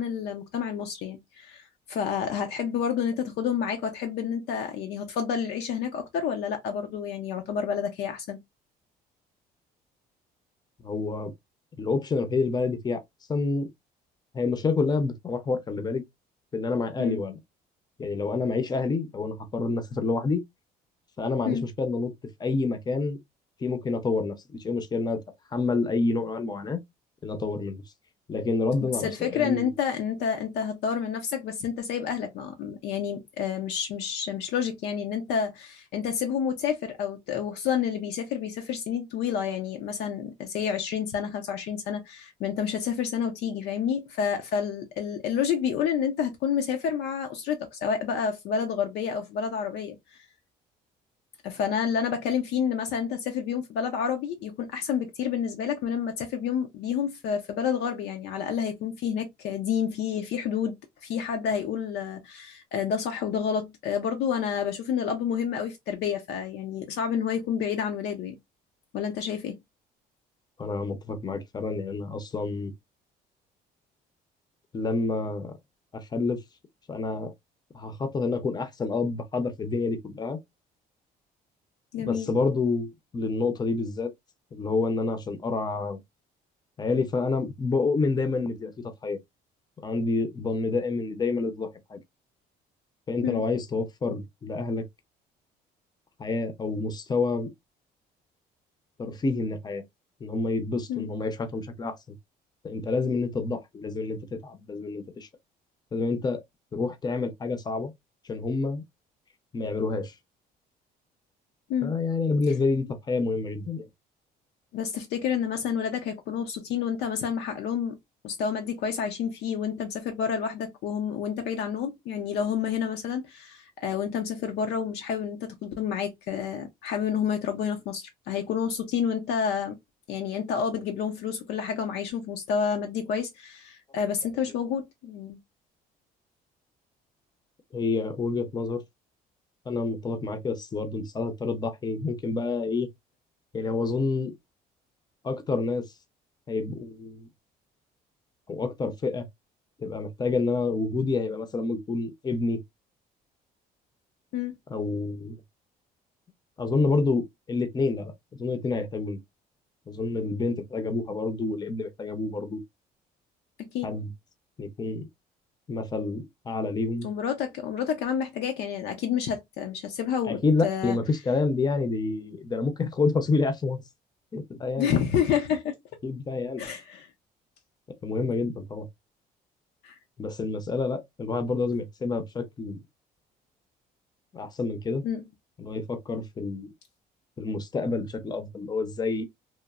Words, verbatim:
المجتمع المصري يعني. فهتحب برضو ان انت تاخدهم معاك، وهتحب ان انت يعني هتفضل العيشة هناك اكتر، ولا لا برضو يعني يعتبر بلدك هي احسن؟ هو الاوبشن الوحيد البلدي فيها احسن. هي المشكله كلها بتتمحور، خلي بالك، في ان انا مع اهلي مم. ولا. يعني لو انا معيش اهلي، او انا هقرر ان أنا اسافر لوحدي، فانا ما عنديش مم. مشكله ان انط في اي مكان فيه ممكن اطور نفسي. مش اي مشكله ان انا اتحمل اي نوع من المعاناه ان أنا اطور من نفسي. لكن ردا بس على الفكرة ان سؤال. انت ان انت انت هتطور من نفسك، بس انت سايب اهلك. ما يعني آه، مش مش مش لوجيك يعني ان انت انت تسيبهم وتسافر، او ت- وخصوصا ان اللي بيسافر بيسافر سنين طويلة، يعني مثلا سي عشرين سنة خمسة وعشرين سنة. ما انت مش هتسافر سنة وتيجي، فاهمني؟ فاللوجيك بيقول ان انت هتكون مسافر مع اسرتك، سواء بقى في بلد غربية او في بلد عربية. فانا اللي انا بتكلم فيه ان مثلا انت تسافر بيهم في بلد عربي يكون احسن بكتير بالنسبه لك من لما تسافر بيهم بيهم في في بلد غربي. يعني على الاقل هيكون في هناك دين، في في حدود، في حد هيقول آه، آه، ده صح وده غلط. آه، برضو انا بشوف ان الاب مهم قوي في التربيه، فيعني صعب ان هو يكون بعيد عن ولاده يعني. ولا انت شايف ايه؟ انا متفق معاك فعلا، لان انا اصلا لما اخلف فانا هخطط ان اكون احسن اب حاضر في الدنيا دي كلها. بس جميل. برضو للنقطه دي بالذات، اللي هو ان انا عشان ارعى عيالي، فانا بؤمن دايما ان بيبقى في تضحيه. عندي ظن دائم ان دايما تضحي بحاجه. فانت لو مم. عايز توفر لاهلك حياه او مستوى ترفيهي من الحياه، ان هم يتبسطوا، ان مم. هم يعيشوا حياتهم بشكل احسن، فانت لازم ان انت تضحي، لازم ان انت تتعب، لازم ان انت تشقى، لازم ان انت تروح تعمل حاجه صعبه عشان هم ما يعملوهاش. مم. فيعني انا بالنسبه لي دي تضحيه مهمه جدا يعني. بس تفتكر ان مثلا ولادك هيكونوا مبسوطين وانت مثلا محقق لهم مستوى مادي كويس عايشين فيه، وانت مسافر بره لوحدك وهم وانت بعيد عنهم؟ يعني لو هم هنا مثلا آه، وانت مسافر بره ومش حابب ان انت تاخدهم معاك، آه، حابب ان هم يتربوا هنا في مصر، هيكونوا مبسوطين وانت يعني انت اه بتجيب لهم فلوس وكل حاجة ومعيشهم في مستوى مادي كويس، آه، بس انت مش موجود يعني. هي وجهه نظر، انا متفق معاك، بس برضه انت ساعات هتضطر تضحي. ممكن بقى ايه؟ يعني هو اظن اكتر ناس هيبقوا، او اكتر فئه تبقى محتاجه ان انا وجودي، هيبقى مثلا ممكن يكون ابني، مم. او اظن برضو الاثنين. لا لا، اظن الاثنين هيحتاجوني. اظن البنت محتاجه ابوها برضو، والابن محتاج ابوه برضو. اكيد. حد يكون مثل اعلى ليهم. ومراتك ومراتك كمان محتاجاك، يعني اكيد مش هت مش هتسيبها اكيد، وت لا دي ما فيش كلام، دي يعني دي ده انا ممكن اخدها واسيب لي في مصر. لا يعني، اكيد لا يعني، مهمه جدا طبعا. بس المساله لا، الواحد برضه لازم يحسبها بشكل احسن من كده. مم. ان هو يفكر في ال- في المستقبل بشكل افضل، اللي هو ازاي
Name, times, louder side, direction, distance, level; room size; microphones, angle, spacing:
voice 1, 0.0-8.4 17.0-17.2 21.5-21.6 28.9-50.0 51.4-68.4 68.9-69.6 81.9-82.3 93.2-93.4 100.9-101.1 111.7-111.9 114.7-118.0 118.2-129.8 130.1-135.4 154.3-154.5 163.6-163.9 167.0-171.0 174.8-175.7 176.6-177.1 179.8-179.9 185.0-185.2, left 7 dB, 80° left, 0.5 m, -29 dB
voice 2, 10.8-11.3 11.8-13.0 13.3-13.7 14.3-16.0 16.5-17.4 18.0-20.4 21.2-22.1 22.4-23.2 23.6-25.2 25.5-26.8 27.2-27.8 28.3-29.7 70.6-72.7 74.7-75.5 75.9-76.4 76.9-77.3 77.7-80.4 82.0-84.1 84.5-86.0 86.8-89.2 89.8-92.0 93.1-94.8 96.2-97.5 99.0-99.8 100.2-102.2 102.6-105.3 105.9-106.4 106.7-107.9 108.2-108.8 109.5-110.1 111.8-113.9 137.7-138.8 139.7-142.9 143.5-144.3 145.2-145.8 146.5-147.3 148.5-149.3 149.8-152.6 154.7-155.4 156.6-158.1 158.4-159.2 159.9-162.6 163.8-164.1 164.6-165.1 165.7-167.1 170.3-173.8 174.3-174.9 176.0-176.6 178.0-178.9 180.2-182.8 184.3-185.0 185.6-186.7 187.4-189.2, left 3 dB, 25° left, 0.6 m, -28 dB
3.0 x 2.0 x 2.3 m
cardioid pair, 110°, 17 cm